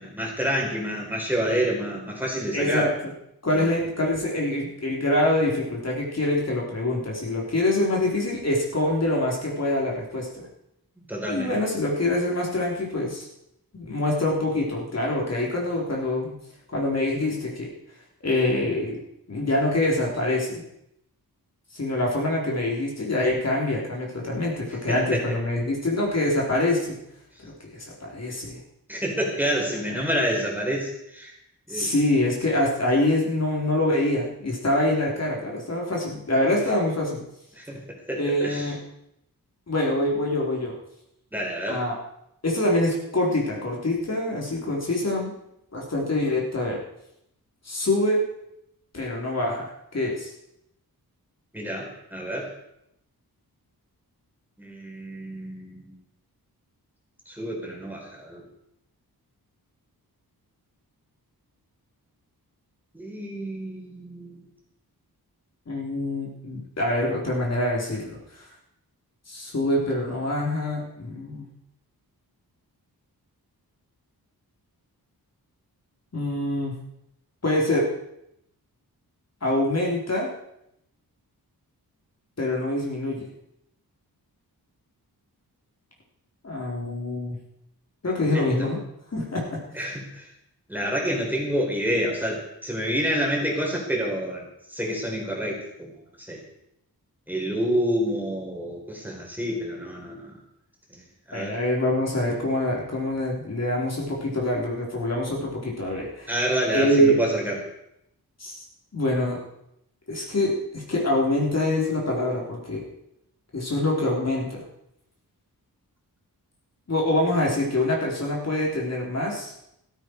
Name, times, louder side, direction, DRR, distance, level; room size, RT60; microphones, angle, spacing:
voice 1, 0.0-2.9 3.5-3.7 11.1-11.5 24.9-25.2 28.9-31.3 31.7-31.9 37.6-37.8 38.1-38.6 41.3-41.8 51.5-52.5 54.6-55.9 57.3-58.4 62.9-64.4 88.1-88.7 89.7-90.3 90.7-95.9 96.3-96.4 97.3-100.4 100.9-101.0 101.3-101.6 106.3-107.6, equal, 5° right, -1 dB, 4.4 m, -28 dB
voice 2, 2.5-3.1 3.4-10.5 11.3-13.3 13.7-16.3 16.7-17.7 18.2-19.0 19.3-20.6 21.7-27.0 27.4-28.6 31.7-37.2 38.1-38.8 39.7-40.8 41.7-42.0 42.4-45.3 45.7-46.8 47.6-48.3 48.9-50.3 65.7-68.5 69.3-71.4 76.1-76.7 77.4-77.9 79.4-80.3 82.4-83.3 86.4-87.4 88.0-88.8 89.1-89.9 101.3-106.3 106.7-107.2 108.4-108.6 108.9-109.4 110.1-112.9 113.5-114.6 116.9-119.5, left 1 dB, 40° left, -3 dB, 3.8 m, -25 dB
15.5 x 14.0 x 4.6 m, 0.79 s
wide cardioid pair, 120°, 38 cm